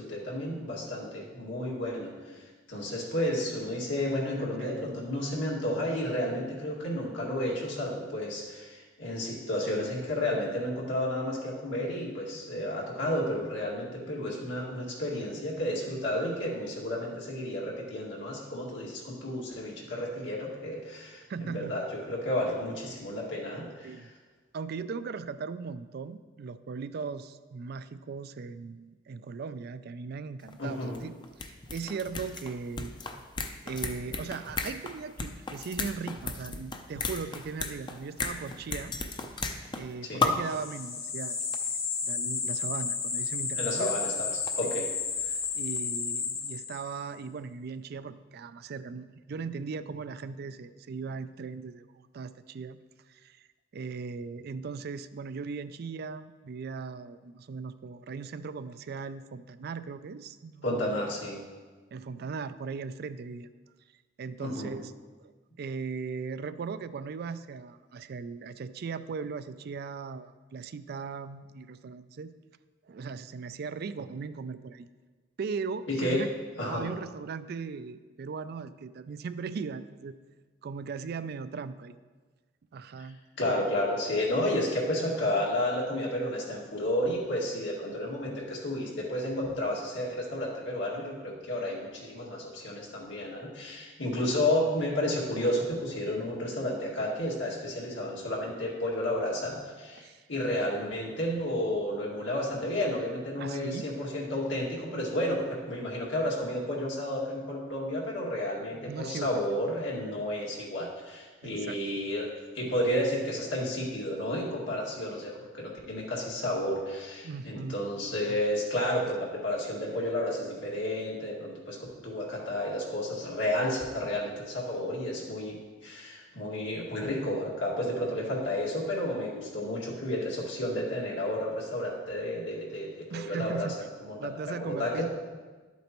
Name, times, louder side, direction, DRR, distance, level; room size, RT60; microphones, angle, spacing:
voice 1, 0.0-24.1 30.6-31.0 40.0-40.3 43.6-44.9 45.2-45.4 60.6-61.4 64.4-64.8 75.9-76.2 76.6-76.9 83.0-83.1 83.4-121.8 122.0-125.6 125.8-134.1 134.5-135.0, left 1 dB, 75° left, -3 dB, 2.1 m, -32 dB
voice 2, 4.4-4.9 21.3-21.8 23.8-24.1 24.5-31.1 31.4-32.9 33.7-38.9 39.7-41.4 42.0-44.0 44.6-44.8 45.5-52.8 53.1-53.5 53.7-60.9 61.9-63.5 64.2-64.9 65.2-65.3 65.6-72.3 72.9-74.9 75.4-76.3 76.6-80.2 80.6-82.0 82.7-83.2 83.4-83.6 100.0-100.2 103.4-103.9 108.7-109.5 111.4-111.8 117.2-117.8 118.3-118.4 133.1-133.8 134.2-135.0, right 5 dB, 55° right, 13 dB, 0.4 m, -38 dB
sound 1, 30.5-30.6 30.8-39.9 40.2-40.6 41.2-41.3 41.5-41.6 42.9-43.0 44.1-45.5 45.7-45.8, left 3 dB, 25° left, 0.6 m, -35 dB
sound 2, 40.5-47.0, left 5 dB, 55° left, 1.3 m, -32 dB
11.5 x 8.2 x 3.0 m, 1.3 s
head